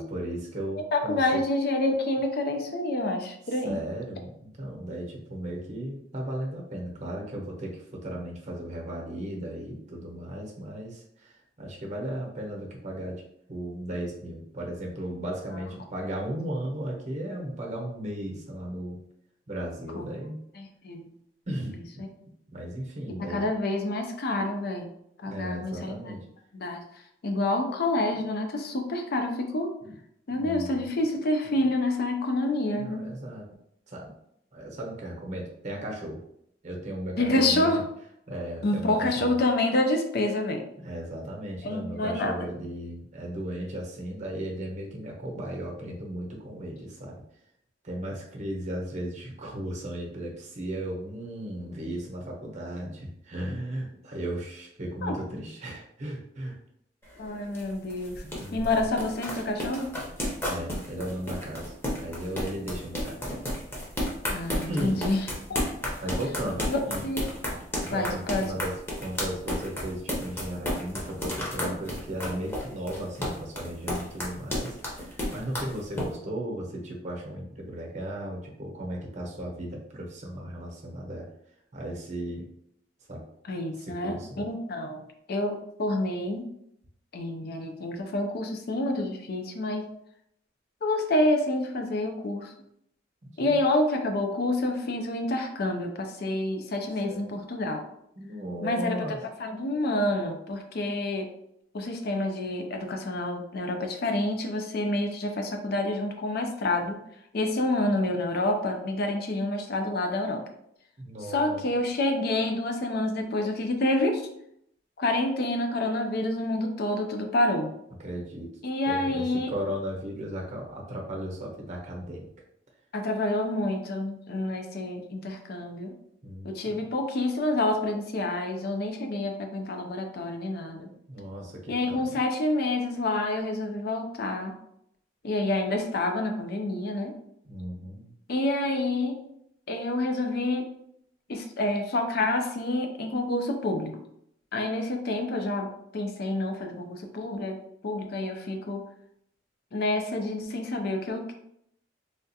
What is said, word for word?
Por isso que eu E faculdade de comecei. engenharia química era isso aí, eu acho, por aí. Sério? Então, daí, tipo, meio que tá valendo a pena. Claro que eu vou ter que futuramente fazer o revalida e tudo mais, mas acho que vale a pena do que pagar, tipo, dez mil. Por exemplo, basicamente, Não, pagar um ano aqui é um- pagar um mês lá no Brasil, com daí. certeza. É isso aí. Mas, E enfim, tá daí. cada vez mais caro, velho, É, pagar a mensalidade exatamente. da faculdade. Igual o colégio, né? Tá super caro. Eu fico, meu Deus, tá Hum, difícil ter filho nessa economia, não, viu? exato. Sabe, é, sabe o que eu recomendo? Tenha cachorro. Eu tenho o meu De cachorrinho. cachorro? É, eu tenho Um meu pouco cachorro cachorro. também dá despesa, velho. É, exatamente, né? Meu Não é cachorro, nada. ele é doente assim, daí ele é meio que minha cobaia, eu aprendo muito com ele, sabe? Tem umas crises, às vezes, de convulsão e epilepsia, eu, hum, vi isso na faculdade. Daí eu fico muito triste. Ai, meu Deus. E mora só você e seu cachorro? É, ele anda na casa, mas eu ele deixa no carro. Ah, entendi. Mas voltando, Vai, uma, uma pode. das, uma das coisas que eu fiz, tipo, engenharia química, foi que foi uma coisa que era meio que nova, assim, na nossa região e tudo mais. Mas no que você gostou, você, tipo, achou um emprego legal, tipo, como é que tá a sua vida profissional relacionada a esse, sabe, É isso, esse né? curso, né? Então, eu formei em engenharia química. Foi um curso, sim, muito difícil, mas eu gostei, assim, de fazer o curso. E aí, Que, logo que acabou o curso, eu fiz o intercâmbio. Eu passei sete meses em sério? Portugal. Mas era para eu ter Nossa, passado um ano, porque o sistema de educacional na Europa é diferente. Você meio que já faz faculdade junto com o mestrado. E esse um ano meu na Europa me garantiria um mestrado lá da Europa. Só que eu nossa. cheguei duas semanas depois, o que que teve? Quarentena, coronavírus no mundo todo, tudo parou. Não acredito E que esse aí coronavírus aca- atrapalhou sua vida acadêmica. atrapalhou muito nesse intercâmbio. Eu tive Uhum. pouquíssimas aulas presenciais, eu nem cheguei a frequentar laboratório nem nada. Nossa, E que aí, com pena. sete meses lá, eu resolvi voltar. E aí, ainda estava na pandemia, né? Uhum. E aí, eu resolvi es- é, focar, assim, em concurso público. Aí, nesse tempo, eu já pensei em não fazer concurso público, público, aí eu fico nessa de sem saber o que eu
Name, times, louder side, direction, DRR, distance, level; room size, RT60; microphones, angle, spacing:
voice 1, 0.0-1.4 3.6-13.2 13.5-19.0 19.5-20.4 21.5-22.0 22.5-23.5 25.2-26.2 29.8-30.0 30.3-30.8 31.5-31.6 32.8-33.5 33.9-34.1 34.5-36.2 36.6-37.8 38.3-39.3 40.8-47.2 47.8-56.6 58.4-58.9 60.4-63.4 64.7-65.1 66.0-67.1 67.8-81.3 81.7-82.5 83.1-83.2 83.8-84.5 93.2-93.5 97.0-97.4 98.1-99.2 111.0-111.7 118.0-118.5 118.9-122.3 126.2-126.9 131.1-132.2 137.5-138.1, right 1 dB, 40° right, -1 dB, 0.8 m, -36 dB
voice 2, 0.8-3.8 19.9-20.1 20.6-21.1 22.0-22.1 23.1-24.9 25.2-26.0 26.5-26.8 27.2-29.7 30.3-33.0 37.2-37.8 38.6-40.6 41.6-42.4 55.0-55.2 57.2-58.2 58.5-59.9 64.3-65.7 66.7-67.3 67.9-68.5 83.5-85.0 85.3-86.5 87.1-89.9 90.8-92.5 93.4-97.8 98.6-101.3 101.7-107.0 107.3-110.4 111.3-114.3 115.0-117.7 118.6-119.5 122.9-125.9 126.4-130.9 131.7-134.5 135.2-137.2 138.3-139.2 139.7-140.7 141.3-144.0 144.5-147.6 147.8-148.8 149.7-151.3, left 2 dB, 55° left, 4 dB, 0.5 m, -28 dB
sound 1, 57.0-76.1, left 1 dB, 15° left, 0.7 m, -32 dB
3.3 x 2.3 x 2.7 m, 0.73 s
head